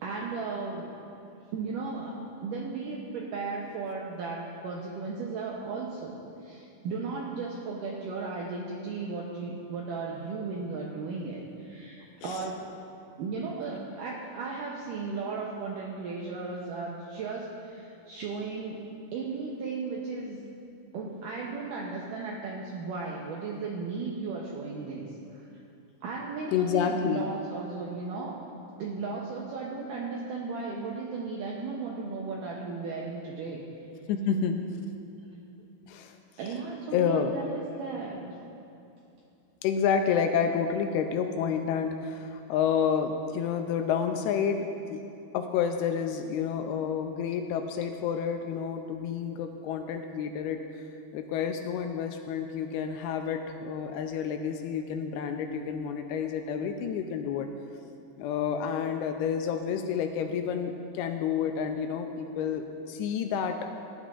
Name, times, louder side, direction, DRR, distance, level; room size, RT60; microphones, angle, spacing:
voice 1, 0.0-0.9 1.5-12.7 13.2-20.4 20.9-25.4 26.0-28.4 28.8-33.6 36.4-38.4, right 4 dB, 85° right, -2 dB, 1.9 m, -35 dB
voice 2, 26.5-27.3 34.1-34.6 35.9-36.2 36.9-37.4 39.6-45.0 45.3-50.8 51.1-57.5 58.2-63.6, left 7 dB, 80° left, 5 dB, 2.3 m, -29 dB
18.0 x 11.0 x 2.5 m, 2.7 s
omnidirectional pair, 4.8 m